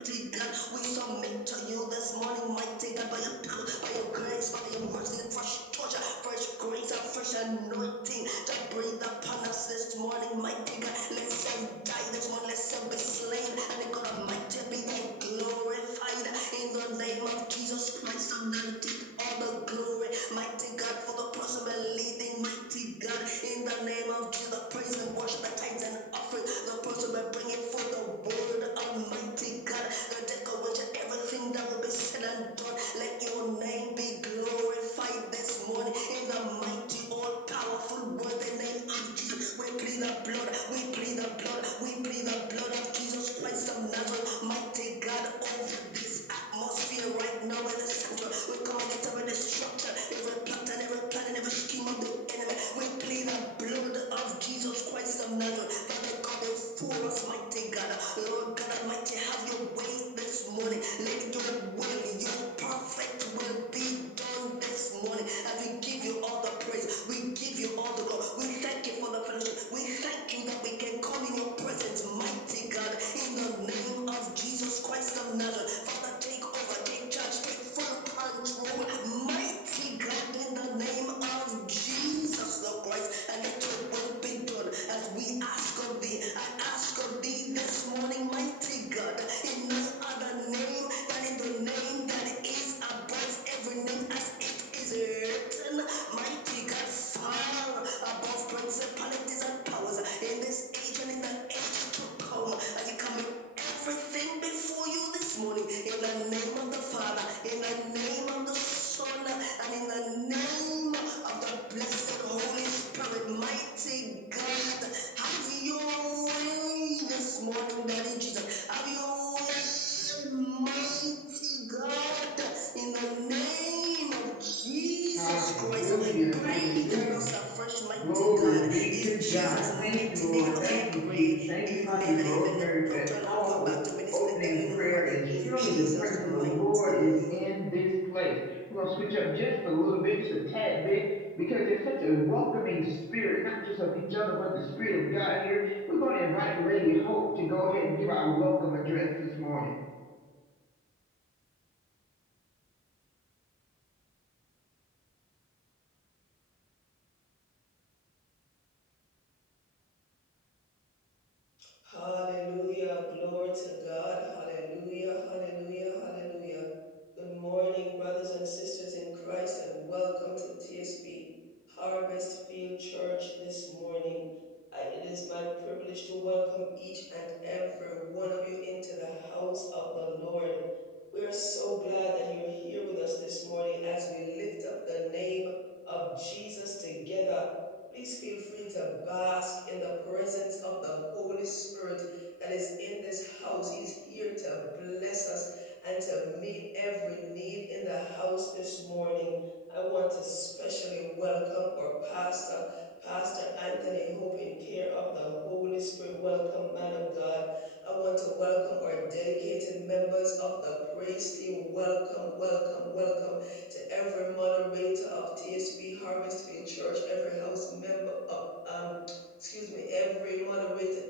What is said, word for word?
Mighty God, we submit to you this morning, mighty God, by your, by your grace, by your mercy, fresh touch, fresh grace and fresh anointing to breathe upon us this morning, mighty God. Let self die this morning, let self be slain, and the God Almighty be glorified in the name of Jesus Christ of Nazareth. All the glory, mighty God, for the possible leading, mighty God, in the name of Jesus. The praise and worship, the tithes and offering, the possible bringing forth the word of mighty God, the decoration, everything that will be said and done. Let your name be glorified this morning in the mighty, all powerful, worthy name of Jesus. We plead the blood, we plead the blood, we plead the blood of Jesus Christ of Nazareth, mighty God, over this atmosphere right now in the center. We come against every destruction, every plot and every plan and every scheme of the enemy. We plead the blood of Jesus Christ of Nazareth, Father God, before us, mighty God. Lord God Almighty, have your way this morning. Let your will, your perfect will be done this morning. And we give you all the praise. We give you all the glory. We thank you for the fellowship. We thank you that we can come in your presence, mighty God, in the name of Jesus Christ of Nazareth. Father, take over, take charge, take full control, mighty God, in the name of Jesus the Christ. And let your will be done as we ask of thee. I ask of thee this morning, mighty God, in no other name than in the name that is above every name, as it is written, mighty God, far above principalities and powers in this age and in the age to come. And you come in everything before you this morning, in the name of the Father, in the name of the Son, and in the name of the blessed Holy Spirit, mighty God. Have your way this morning, Daddy Jesus. Have your way, mighty God, in the name of Jesus Christ. Breathe on us afresh, mighty God. In Jesus' mighty name, I pray. Amen. Amen. Dr. I'll go back to minister. Opening prayer is surely the presence of the Lord is in this place. We're going to switch up just a little bit, just a tad bit, because there's such a welcoming spirit, not just of each other, but the Spirit of God here. We're going to invite Lady Hope to go ahead and give our welcome address this morning. Hallelujah. Glory to God. Hallelujah. Hallelujah. Hallelujah. Good morning, brothers and sisters in Christ, and welcome to T S P Harvest Field Church this morning. I, it is my privilege to welcome each and every one of you into the house of the Lord. We are so glad that you're here with us this morning as we lift up the name of Jesus together. Please feel free to bask in the presence of the Holy Spirit that is in this house. He's here to bless us and to meet every need in the house this morning. I want to specially welcome our pastor, Pastor Anthony Hope, in care of the Holy Spirit. Welcome, man of God. I want to welcome our dedicated members of the praise team. Welcome, welcome, welcome to every moderator of T S P Harvest Field Church, every house member of um excuse me, every moderator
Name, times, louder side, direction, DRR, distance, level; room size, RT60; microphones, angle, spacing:
voice 1, 0.0-103.3 103.6-134.2 134.4-135.0 135.3-137.5, right 2 dB, 50° right, 2 dB, 0.4 m, -34 dB
voice 2, 125.2-127.2 128.0-133.7 134.1-149.7, equal, 10° left, -7 dB, 0.4 m, -29 dB
voice 3, 161.8-166.6 167.2-171.2 171.7-174.2 174.7-180.6 181.1-185.5 185.9-187.5 187.9-199.4 199.7-221.0, equal, 50° left, -5 dB, 1.0 m, -34 dB
3.1 x 2.1 x 3.4 m, 1.4 s
head